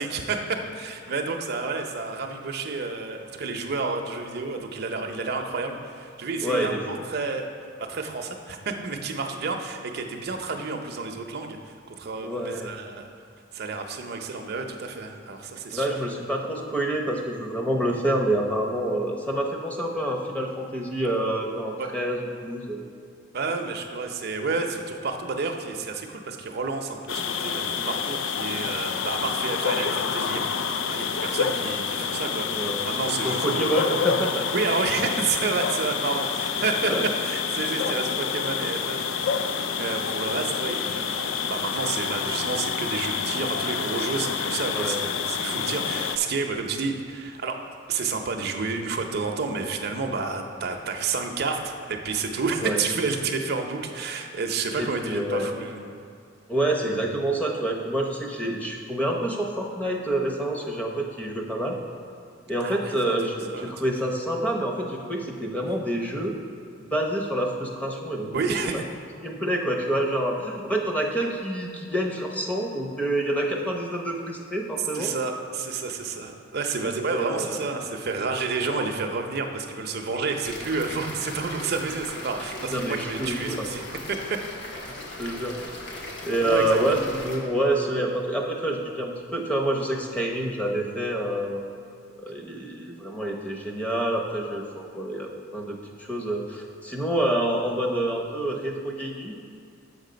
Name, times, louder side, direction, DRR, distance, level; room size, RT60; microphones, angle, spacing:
voice 1, 0.0-6.7 7.1-7.4 7.8-11.6 11.9-13.1 13.5-15.9 21.8-21.9 23.3-30.5 30.9-33.7 34.5-36.9 37.2-47.6 47.9-56.0 62.6-62.9 63.5-63.7 68.3-68.8 74.9-83.8 84.1-84.4 85.9-86.1 86.4-87.1, right 4 dB, 55° right, 3 dB, 0.6 m, -30 dB
voice 2, 6.4-6.8 12.2-12.7 15.7-22.8 32.4-32.8 33.1-34.5 36.9-37.0 37.8-38.0 44.7-45.0 52.6-52.8 54.8-55.5 56.5-61.8 62.5-66.3 66.9-68.4 68.7-68.8 69.2-75.1 76.8-77.6 82.6-83.7 85.2-85.6 86.2-91.6 92.2-99.3, right 1 dB, 5° left, 0 dB, 0.7 m, -27 dB
sound 1, 27.1-46.2, left 6 dB, 80° left, 0.4 m, -28 dB
sound 2, 80.4-87.4, left 1 dB, 65° left, 1.2 m, -38 dB
6.6 x 6.2 x 5.1 m, 2.4 s
head